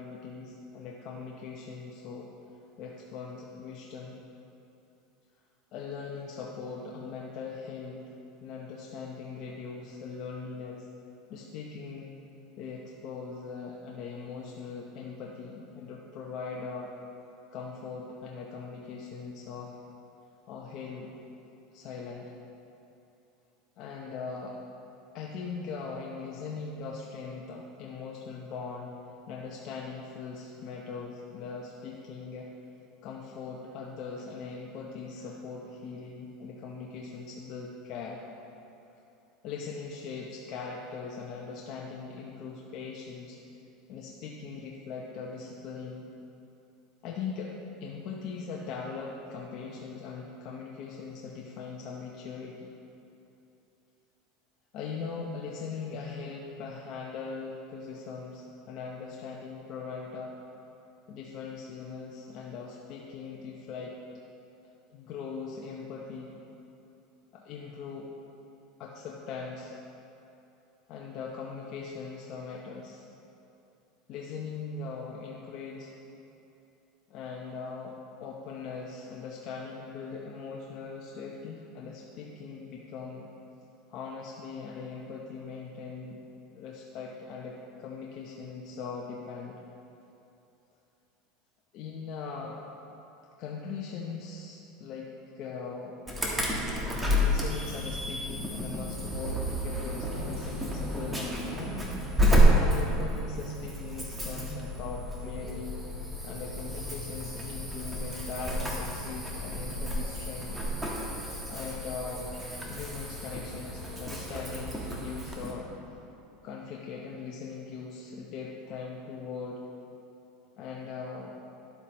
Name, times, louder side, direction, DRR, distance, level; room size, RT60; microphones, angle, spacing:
voice 1, 0.0-2.3 2.8-4.2 5.7-8.1 8.4-10.9 11.3-12.2 12.6-16.9 17.5-19.8 20.5-21.1 21.7-22.3 23.8-24.6 25.1-28.9 29.3-32.5 33.0-38.2 39.4-43.4 43.9-46.1 47.0-52.7 54.7-60.3 61.1-64.0 64.9-66.4 67.3-68.1 68.8-69.8 70.9-73.0 74.1-75.9 77.1-83.3 83.9-86.2 86.5-89.6 91.7-92.6 93.4-96.0 97.2-101.9 102.6-105.8 106.2-110.6 111.5-112.4 112.7-115.7 116.4-119.6 120.6-121.4, left 5 dB, 50° left, -2 dB, 0.8 m, -40 dB
Insect / Alarm, 96.1-115.5, equal, 10° right, 1.2 m, -30 dB
11.5 x 7.9 x 3.0 m, 2.9 s
supercardioid pair, 140°, 0 cm